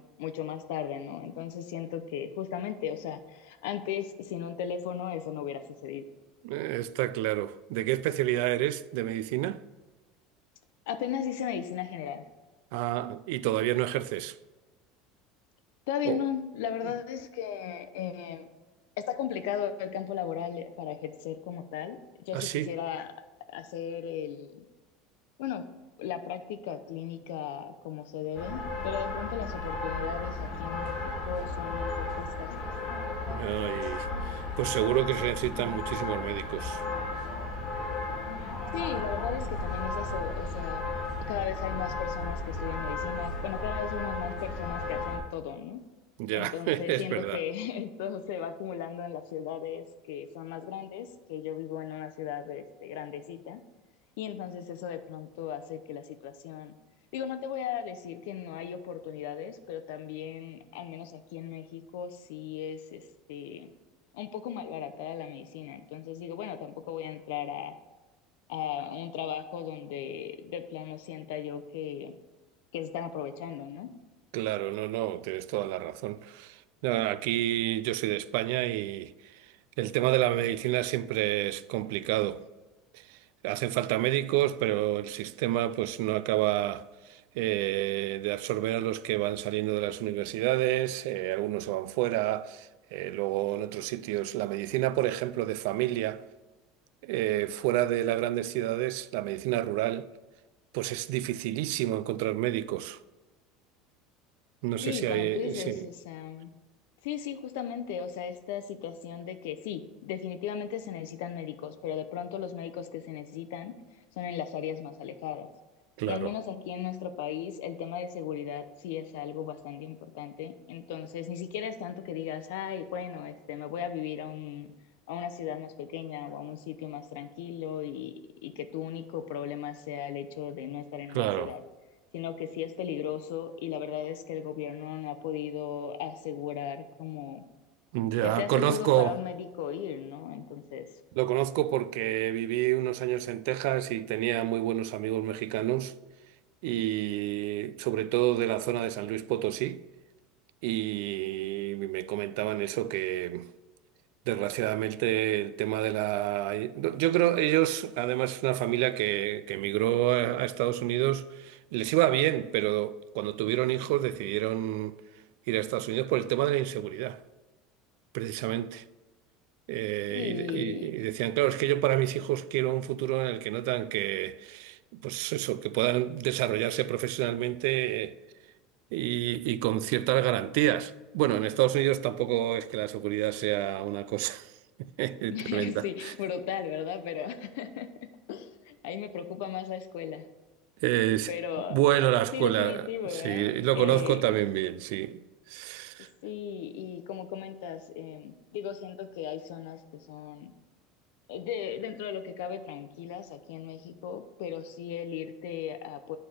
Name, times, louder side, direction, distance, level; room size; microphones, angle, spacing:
voice 1, 0.0-6.0 10.9-12.2 15.9-18.5 19.0-23.1 23.5-24.7 25.4-25.7 26.0-32.5 38.7-40.9 41.3-45.8 46.3-53.6 54.2-56.7 57.1-63.7 64.1-67.8 68.5-72.2 72.7-74.0 104.8-106.5 107.0-113.7 114.2-115.5 116.1-124.7 125.1-128.2 128.4-131.6 132.1-137.4 138.2-140.9 170.1-171.1 185.3-190.2 191.3-191.8 192.3-194.2 196.2-200.5 201.3-206.2, left 9 dB, 80° left, 0.6 m, -36 dB
voice 2, 6.4-9.6 12.7-14.4 16.0-16.3 22.3-22.7 33.3-36.8 46.2-47.4 74.3-76.6 76.8-79.1 79.8-82.4 83.4-86.8 87.1-96.2 97.0-100.1 100.7-103.0 104.6-105.9 116.0-116.3 131.1-131.5 137.9-139.2 141.1-145.9 146.6-149.8 150.6-153.5 154.3-165.0 165.5-167.2 168.1-168.8 169.7-178.1 178.9-184.5 184.8-186.1 190.8-191.3 191.7-195.2 195.5-196.1, right 15 dB, 65° right, 0.3 m, -28 dB
sound 1, 28.3-45.2, left 3 dB, 35° left, 1.7 m, -34 dB
9.3 x 4.3 x 4.9 m
cardioid pair, 165°, 0 cm